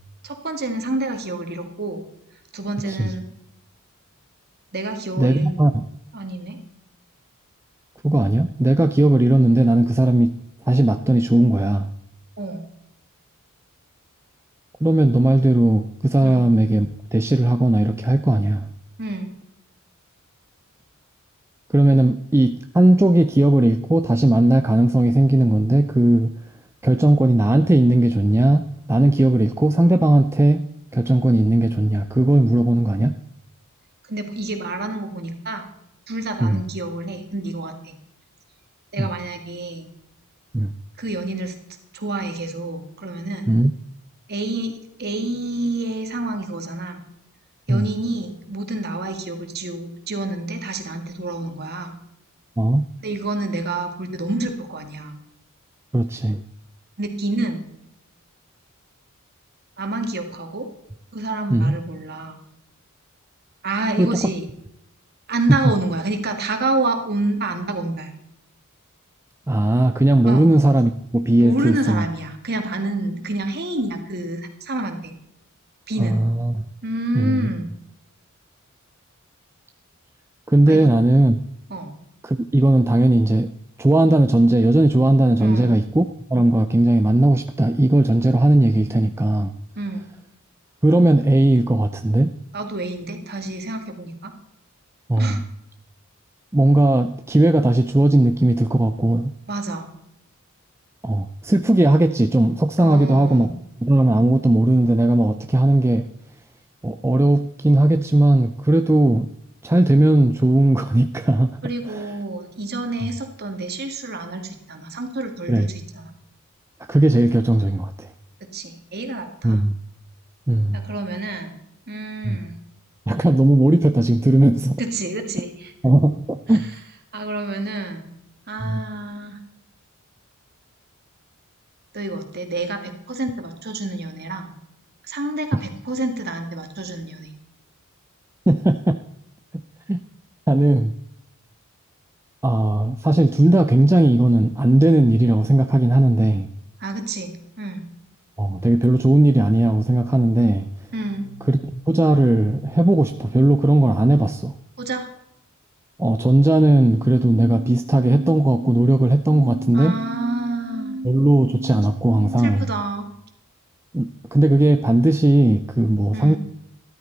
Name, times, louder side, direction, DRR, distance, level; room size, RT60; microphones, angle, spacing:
voice 1, 0.2-2.0 2.5-3.3 4.7-5.6 6.1-6.6 12.4-12.6 16.2-16.4 19.0-19.3 34.1-35.7 36.1-37.9 38.9-39.9 41.0-41.6 41.9-43.5 44.3-47.0 47.7-52.0 53.0-55.2 57.0-57.6 59.8-60.7 61.1-62.4 63.6-64.5 65.3-68.1 70.2-70.5 71.4-75.1 75.9-76.3 76.8-77.7 80.7-80.9 81.7-82.0 85.4-85.8 89.8-90.1 92.5-94.3 95.2-95.4 99.5-99.9 102.8-103.6 111.6-116.1 118.5-119.6 120.7-121.6 121.9-122.5 124.8-125.7 127.1-128.1 128.5-129.4 131.9-134.5 135.1-137.3 146.8-147.8 150.9-151.3 154.8-155.1 159.7-161.0 162.4-163.1 166.1-166.4, right 2 dB, 45° right, 5 dB, 2.0 m, -28 dB
voice 2, 5.2-5.7 8.0-10.3 10.7-11.9 14.8-18.7 21.7-26.3 26.8-30.6 30.9-33.2 36.4-36.6 39.0-39.1 40.5-40.7 43.5-43.7 47.7-47.9 52.6-52.9 55.9-56.4 61.5-61.8 64.0-64.1 69.5-72.0 76.0-76.6 77.1-77.5 80.5-81.4 82.2-83.5 83.8-86.0 86.3-89.5 90.8-92.3 95.1-95.4 96.5-99.3 101.0-103.5 103.8-106.0 106.8-109.3 109.6-111.5 111.9-112.1 115.5-115.7 116.9-118.1 119.4-119.7 120.5-120.8 122.2-122.4 123.1-124.8 125.8-126.7 128.6-128.8 135.5-135.6 138.5-139.0 139.5-139.6 139.9-140.0 140.5-140.9 142.4-146.5 148.4-150.7 151.5-151.6 151.9-154.5 156.0-160.0 161.0-162.7 163.9-166.4, right 1 dB, 10° right, 8 dB, 0.4 m, -17 dB
sound 1, 148.9-154.8 156.9-162.8, right 2 dB, 75° right, 1.9 m, -36 dB
13.5 x 12.5 x 4.0 m, 0.76 s
head